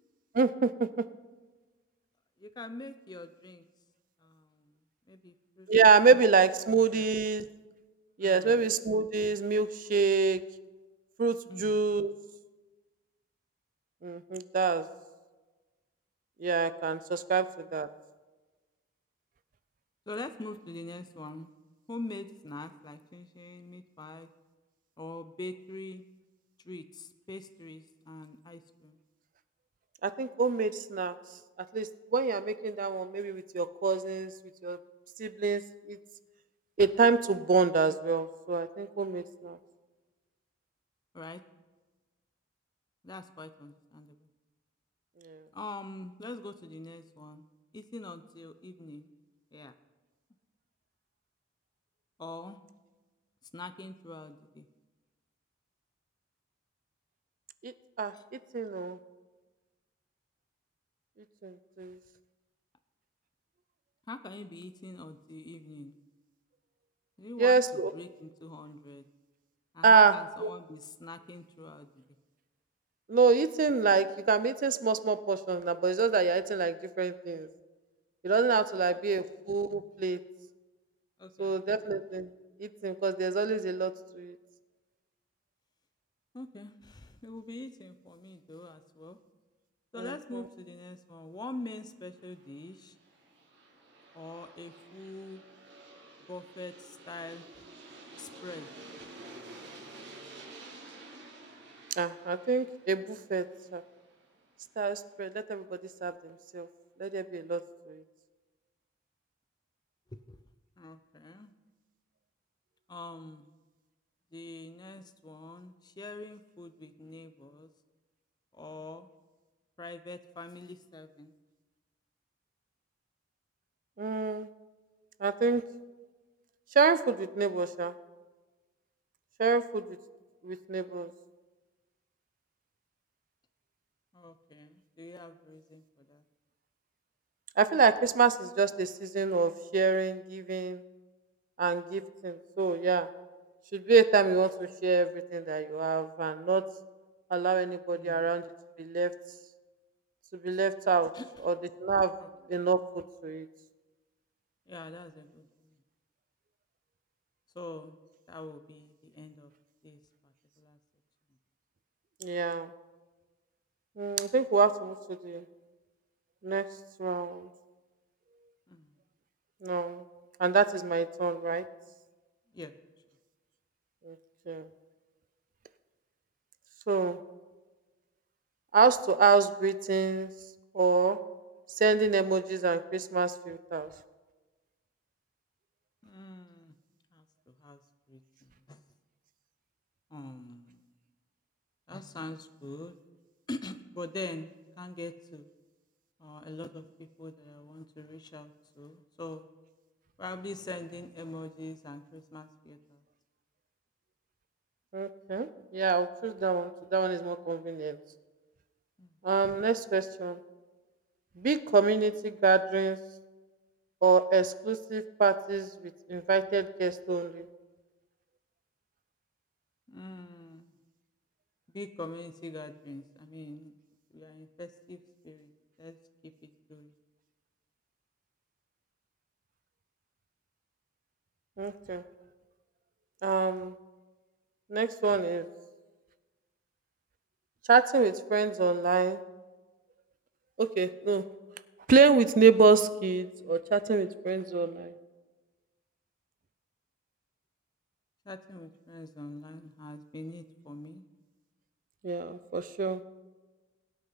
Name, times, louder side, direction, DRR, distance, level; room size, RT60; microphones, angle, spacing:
voice 1, 0.3-0.7 5.7-7.5 8.2-10.4 11.2-12.1 14.0-14.8 16.4-17.5 17.7-17.9 30.0-31.1 31.7-34.3 34.6-34.8 35.2-35.6 35.9-36.0 36.8-39.6 45.2-45.4 57.6-57.7 58.0-58.1 58.5-59.0 61.4-62.0 67.4-67.9 69.8-70.2 70.4-70.5 73.1-77.5 78.2-80.2 81.4-82.3 82.6-84.4 90.0-90.1 102.0-103.4 103.7-103.8 104.8-105.6 106.0-106.7 107.0-107.6 107.9-108.0 124.0-124.5 125.2-125.6 126.8-127.9 129.4-129.8 130.4-131.1 137.6-140.8 141.6-143.1 143.7-146.6 147.3-148.4 148.8-149.1 150.3-151.1 151.4-152.1 152.5-152.8 153.2-153.5 162.2-162.7 164.0-165.4 166.4-166.6 167.0-167.5 169.6-170.0 170.4-171.6 174.0-174.2 174.5-174.7 176.9-177.2 178.7-180.3 180.7-181.2 181.8-183.9 204.9-208.0 209.2-210.4 211.4-213.0 214.0-217.5 231.6-232.0 233.2-233.7 234.7-235.5 237.7-239.2 240.6-241.2 241.9-244.9 252.0-253.0, right 4 dB, 45° right, 15 dB, 0.4 m, -26 dB
voice 2, 2.4-3.6 4.2-4.7 5.1-5.7 6.9-7.1 8.2-8.6 11.5-11.9 20.1-21.5 21.9-24.3 25.0-26.0 26.6-29.0 41.1-41.4 43.0-44.3 45.5-47.4 47.7-49.1 49.5-49.7 52.2-52.6 53.5-54.7 58.1-58.2 64.1-65.9 67.2-67.6 67.9-69.1 69.7-72.0 78.7-79.4 81.2-81.8 86.3-89.2 89.9-92.9 94.1-95.4 96.3-97.4 98.2-98.7 110.1-110.4 110.8-111.5 112.9-113.5 114.3-117.7 118.5-119.1 119.8-121.3 134.1-136.2 147.9-148.3 150.5-150.6 151.1-151.3 152.2-152.3 154.7-155.5 157.6-157.9 158.3-159.5 159.8-160.0 160.6-160.8 168.7-168.9 172.5-172.8 186.0-186.7 187.1-187.8 188.1-188.8 190.1-190.8 191.9-192.9 193.5-195.5 196.2-199.5 200.2-203.0 209.0-209.1 219.9-220.7 221.7-223.7 224.1-225.5 225.8-226.0 226.2-226.9 248.3-251.0, left 2 dB, 20° left, 12 dB, 0.5 m, -44 dB
Aircraft, 92.2-105.0, right 2 dB, 65° right, 2.8 m, -51 dB
21.5 x 8.7 x 3.9 m, 1.3 s
head